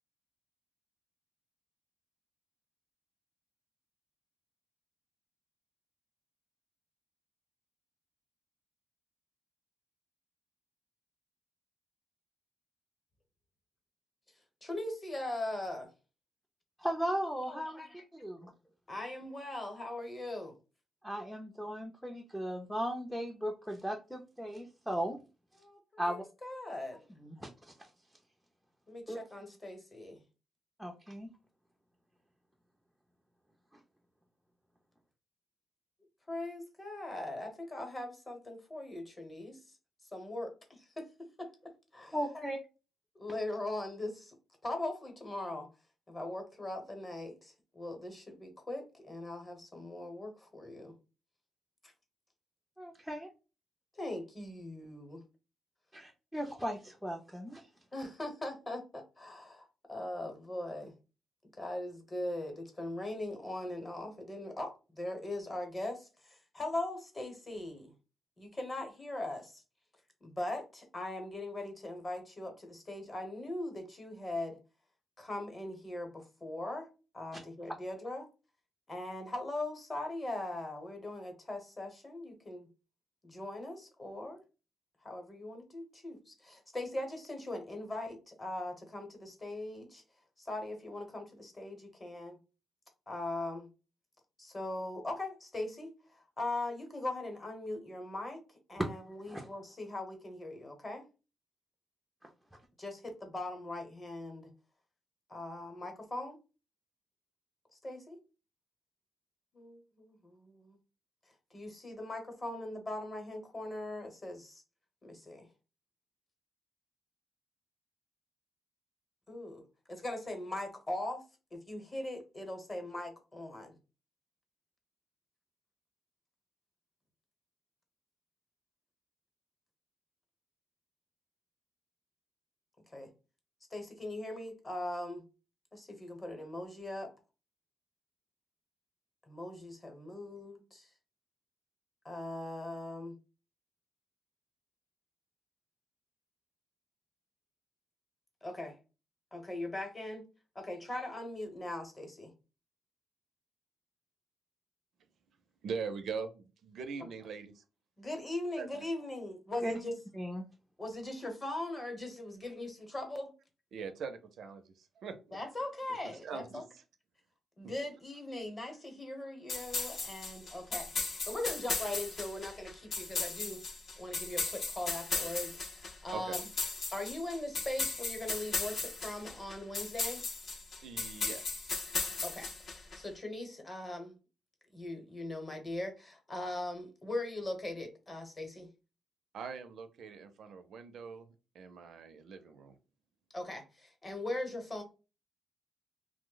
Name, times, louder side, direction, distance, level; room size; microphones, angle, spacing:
voice 1, 14.6-15.9 17.5-18.0 18.9-20.5 25.5-27.0 28.9-30.2 36.3-39.6 40.1-41.5 41.9-42.5 43.1-44.3 44.6-45.7 46.1-50.9 54.0-55.2 57.9-60.9 61.6-67.9 68.4-69.6 70.2-74.6 75.2-76.9 77.1-78.3 78.9-82.7 83.2-84.4 85.0-90.0 90.4-92.4 93.1-93.7 94.4-98.4 98.7-101.0 102.8-104.5 105.3-106.4 107.7-108.2 109.5-110.8 111.5-114.6 115.0-115.5 119.3-121.2 121.5-123.7 132.9-133.1 133.7-135.2 135.7-137.1 139.3-140.9 142.0-143.2 148.4-148.8 149.3-150.3 150.5-152.3 158.0-160.0 160.8-163.3 165.3-166.6 167.6-170.9 171.2-173.6 174.0-176.4 176.9-180.2 182.2-184.1 184.7-188.7 193.3-194.8, left 1 dB, 20° left, 0.8 m, -40 dB
voice 2, 16.8-17.8 18.2-18.5 21.0-25.2 26.0-26.2 27.2-27.9 29.1-29.2 30.8-31.3 42.1-42.6 52.8-53.3 55.9-57.7 98.8-98.9 99.3-99.5 102.2-102.3 159.6-159.8 160.1-160.4, equal, ahead, 0.4 m, -37 dB
voice 3, 155.6-157.6 158.6-158.9 163.7-165.4 166.0-166.6 167.6-167.7 173.1-173.2 176.1-176.4 180.8-181.8 189.3-191.3 191.5-192.8, right 5 dB, 65° right, 0.4 m, -42 dB
sound 1, 169.5-183.0, left 3 dB, 45° left, 0.5 m, -36 dB
3.0 x 2.0 x 3.8 m
cardioid pair, 140°, 0 cm